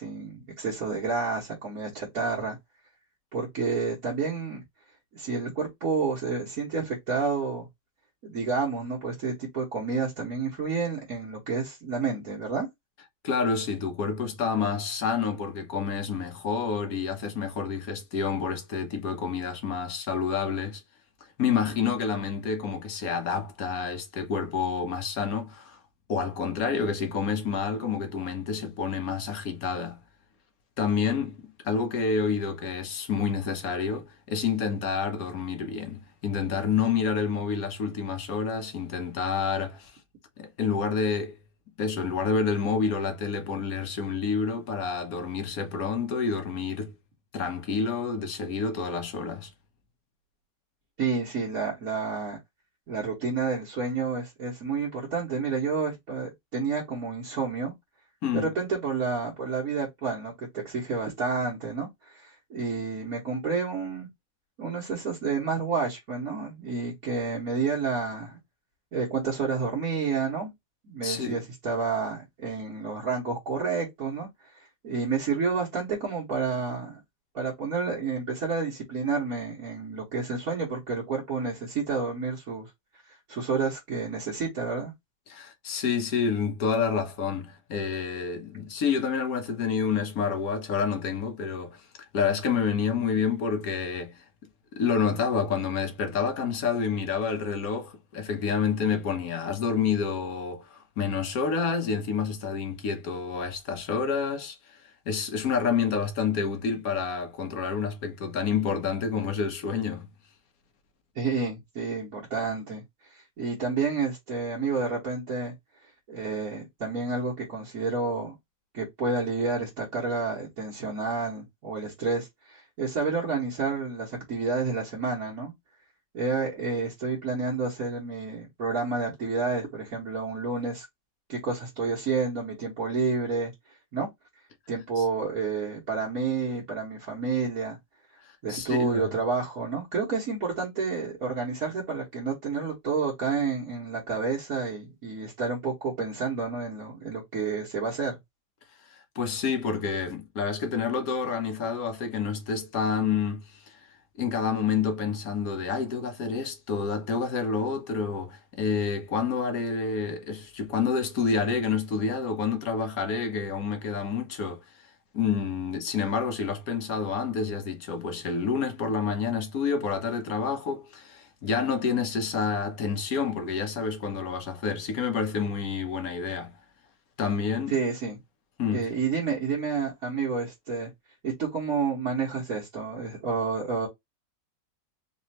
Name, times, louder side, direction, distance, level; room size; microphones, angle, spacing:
voice 1, 0.0-2.6 3.3-4.6 5.1-7.7 8.2-12.7 51.0-52.4 52.9-57.7 58.3-64.1 64.6-68.4 68.9-70.5 70.8-74.3 74.8-77.0 77.3-82.7 83.3-84.9 111.2-112.8 113.4-115.5 116.1-118.3 118.7-125.5 126.1-130.9 131.3-133.5 133.9-134.1 134.7-137.8 138.4-148.2 177.7-178.2 178.7-180.9 181.2-183.9, right 4 dB, 55° right, 1.9 m, -29 dB
voice 2, 13.2-20.8 21.4-25.8 26.1-30.0 30.8-39.9 40.4-41.4 41.8-46.9 47.3-49.5 58.2-58.5 71.0-71.4 85.3-94.2 94.7-104.8 105.1-110.1 135.0-135.1 138.5-139.1 148.9-153.8 154.2-164.9 165.1-176.6 177.2-177.8 178.6-178.9, left 6 dB, 60° left, 1.2 m, -28 dB
4.2 x 3.0 x 2.8 m
omnidirectional pair, 1.9 m